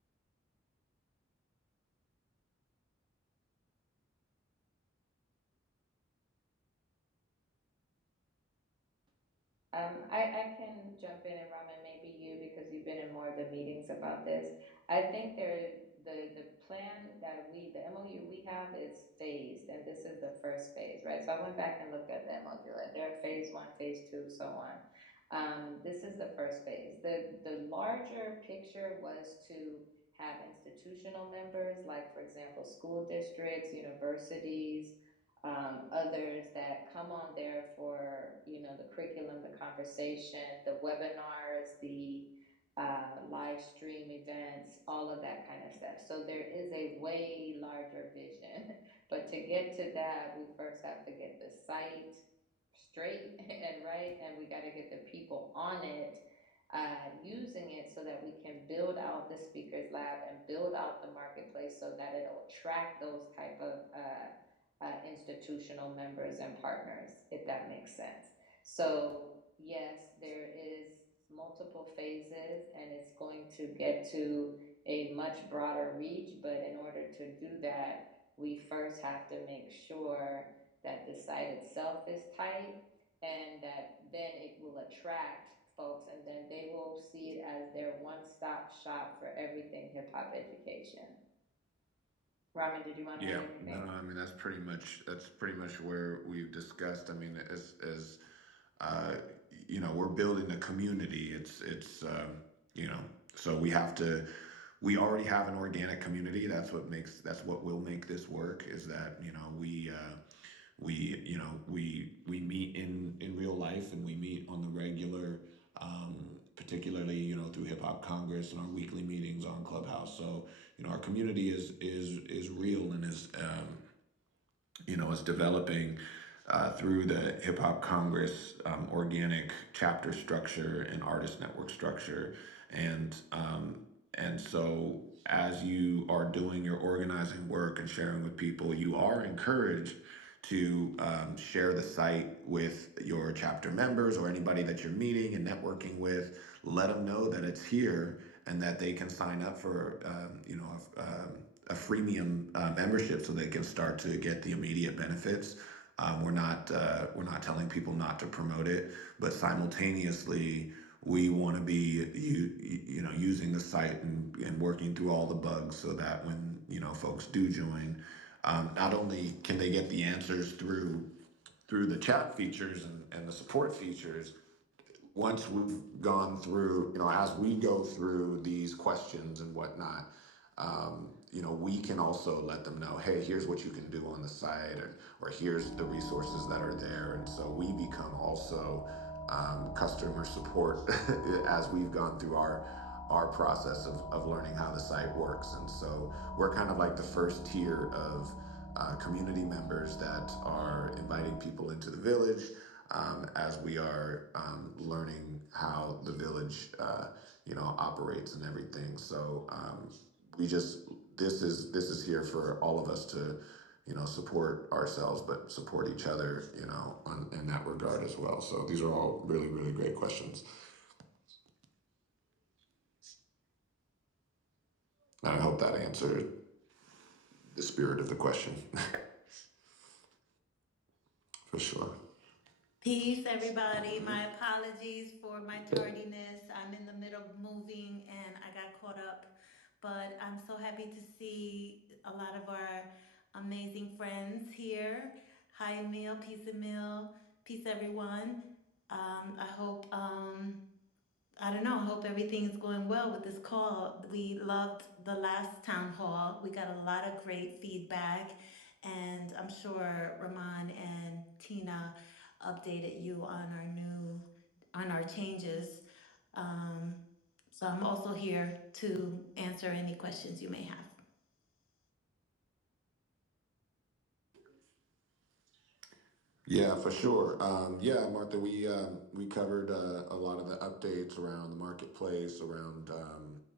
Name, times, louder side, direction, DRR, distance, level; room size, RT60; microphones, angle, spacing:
voice 1, 9.7-18.9 19.2-29.8 30.1-30.5 30.8-34.9 35.4-42.2 42.8-52.2 52.7-56.4 56.7-64.3 64.8-69.3 69.6-70.9 71.3-74.5 74.9-78.0 78.4-80.5 80.8-82.7 83.2-91.2 92.5-93.9, right 1 dB, 25° right, 1 dB, 0.7 m, -42 dB
voice 2, 93.2-98.4 98.8-99.2 99.5-102.4 102.7-103.1 103.3-115.4 115.7-116.4 116.7-123.8 124.9-133.8 134.1-135.0 135.3-151.4 151.7-171.1 171.7-174.3 175.2-210.0 210.3-220.8 223.0-223.1 225.2-226.3 226.9-227.2 227.4-228.9 229.3-229.5 229.8-229.9 231.5-232.0 233.9-234.2 235.7-235.8 276.5-283.4, right 4 dB, 70° right, 9 dB, 0.4 m, -35 dB
sound 1, 185.5-201.4, equal, 15° left, 1.0 m, -43 dB
voice 3, 232.8-239.1 239.4-241.7 242.0-247.1 247.5-248.4 248.9-250.6 251.4-264.2 264.7-267.0 267.5-270.8, left 2 dB, 90° left, 6 dB, 0.5 m, -39 dB
3.5 x 2.4 x 3.8 m, 0.79 s
head